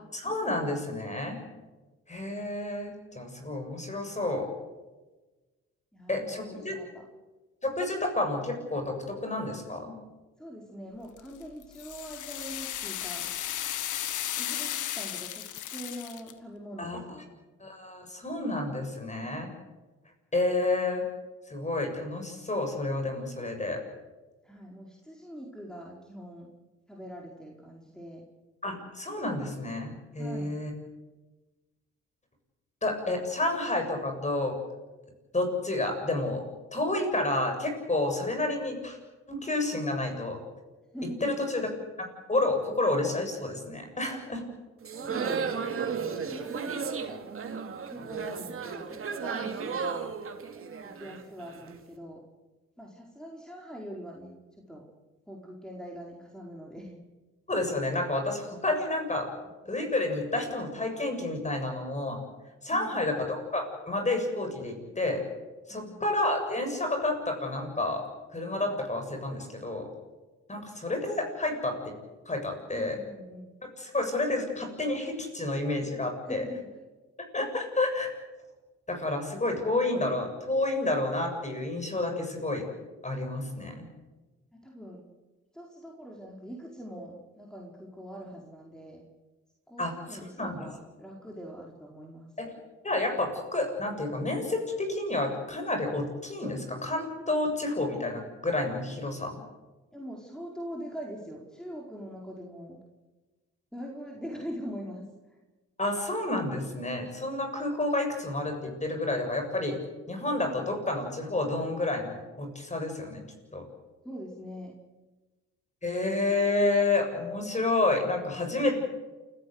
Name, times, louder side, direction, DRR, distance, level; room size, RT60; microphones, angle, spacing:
voice 1, 0.1-1.4 2.1-4.5 6.1-6.8 7.6-10.0 16.8-17.0 17.6-19.5 20.3-21.0 21.5-23.8 28.6-30.7 32.8-34.6 35.3-36.4 36.7-39.0 39.3-40.4 41.2-41.7 42.3-44.4 57.5-59.3 59.7-62.2 62.6-65.2 65.7-68.0 68.3-69.9 70.5-71.9 72.3-73.0 73.8-76.4 77.3-78.1 78.9-82.6 83.0-83.9 89.8-90.6 92.4-92.6 92.8-99.4 105.8-109.8 110.1-113.2 113.5-113.7 115.8-118.8, left 2 dB, 25° left, 5 dB, 7.4 m, -30 dB
voice 2, 5.9-7.0 10.4-13.3 14.4-17.4 24.4-26.5 26.9-28.2 30.2-30.5 40.9-41.3 44.9-45.5 45.8-47.2 47.9-50.1 50.5-52.2 52.8-54.3 54.7-54.8 55.3-57.0 62.7-63.1 65.7-66.0 72.7-73.5 76.2-76.8 84.5-85.0 85.5-89.0 89.7-92.3 99.9-102.8 103.7-105.0 105.3-105.4 114.0-114.8, equal, ahead, -2 dB, 4.7 m, -43 dB
sound 1, 11.2-16.3, left 11 dB, 80° left, 1.8 m, -35 dB
sound 2, 44.8-51.8, right 6 dB, 45° right, 2.8 m, -34 dB
28.5 x 16.0 x 8.1 m, 1.2 s
cardioid pair, 90°, 30 cm